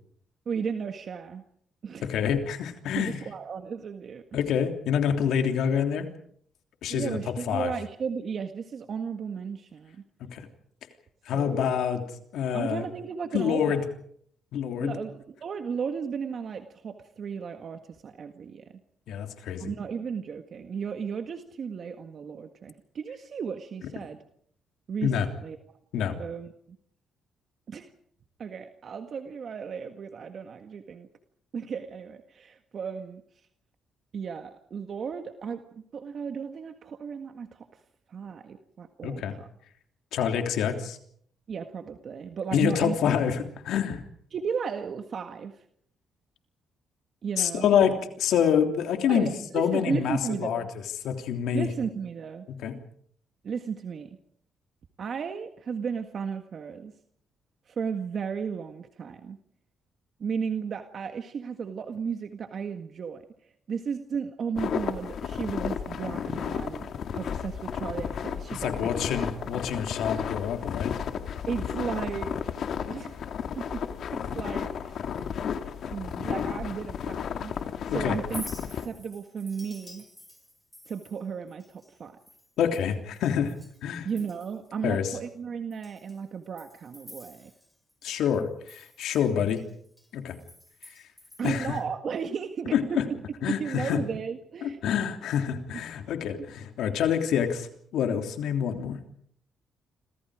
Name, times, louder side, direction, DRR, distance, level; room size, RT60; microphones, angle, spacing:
voice 1, 0.4-1.4 1.8-2.1 3.0-4.2 6.9-10.0 11.3-11.7 12.5-13.9 14.8-18.7 19.6-24.2 24.9-25.6 26.2-26.8 27.7-27.9 28.4-31.1 31.5-33.2 34.1-37.8 38.1-39.5 41.5-42.9 44.3-45.6 47.2-47.7 49.1-50.7 51.5-52.5 53.4-54.2 55.0-56.9 57.7-59.4 60.2-63.2 63.7-68.9 71.5-72.3 72.9-73.3 73.5-73.8 74.3-75.3 75.9-77.5 77.8-78.4 78.8-80.0 80.9-82.2 84.0-87.5 91.4-93.2 93.5-95.1 96.3-96.5, right 6 dB, 55° right, 6 dB, 1.7 m, -34 dB
voice 2, 2.0-3.2 4.3-6.1 6.8-7.2 7.5-7.7 10.2-10.4 11.3-12.0 12.3-12.8 13.3-13.8 14.5-15.0 19.1-19.7 25.0-25.3 25.9-26.1 39.0-39.4 40.1-41.0 42.5-44.0 47.4-49.3 49.5-50.6 51.0-51.7 52.5-52.7 68.6-70.9 77.9-78.2 82.6-83.5 83.8-84.1 84.8-85.1 88.0-89.6 90.1-90.4 91.4-91.8 92.7-93.0 93.4-94.0 94.6-99.0, left 8 dB, 80° left, 5 dB, 3.2 m, -27 dB
sound 1, 64.6-78.9, left 7 dB, 65° left, 2.2 m, -33 dB
Chink clink, 78.1-83.8 84.1-84.7 85.1-85.2 85.7-88.1 88.3-91.8, left 1 dB, 5° left, 6.6 m, -49 dB
28.5 x 26.5 x 5.0 m, 0.65 s
cardioid pair, 90°, 0 cm